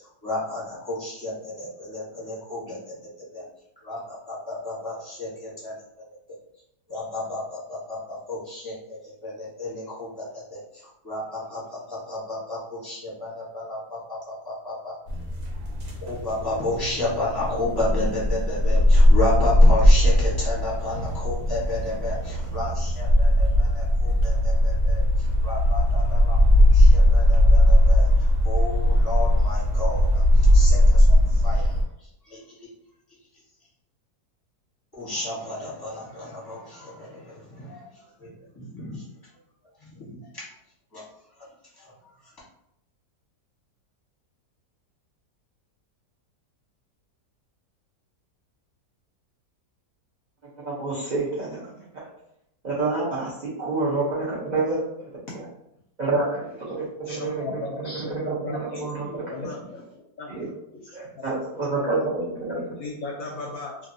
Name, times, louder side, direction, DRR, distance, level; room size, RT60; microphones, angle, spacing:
voice 1, 0.0-3.4 3.8-6.0 6.9-14.9 16.0-32.4 34.9-39.1 39.8-40.5 40.9-41.0 41.8-41.9, left 2 dB, 20° left, -7 dB, 0.8 m, -32 dB
sound 1, 15.1-31.8, left 1 dB, 80° right, 1.3 m, -19 dB
voice 2, 50.6-52.0 52.6-54.8 55.3-55.4 56.0-59.4 60.3-60.4 60.9-62.6, right 3 dB, 50° right, -7 dB, 0.5 m, -28 dB
voice 3, 57.1-58.1 58.4-59.8 60.2-60.5 61.2-61.4 61.7-61.8 62.8-63.9, left 3 dB, 70° left, -3 dB, 0.9 m, -36 dB
2.7 x 2.6 x 2.6 m, 0.80 s
omnidirectional pair, 1.8 m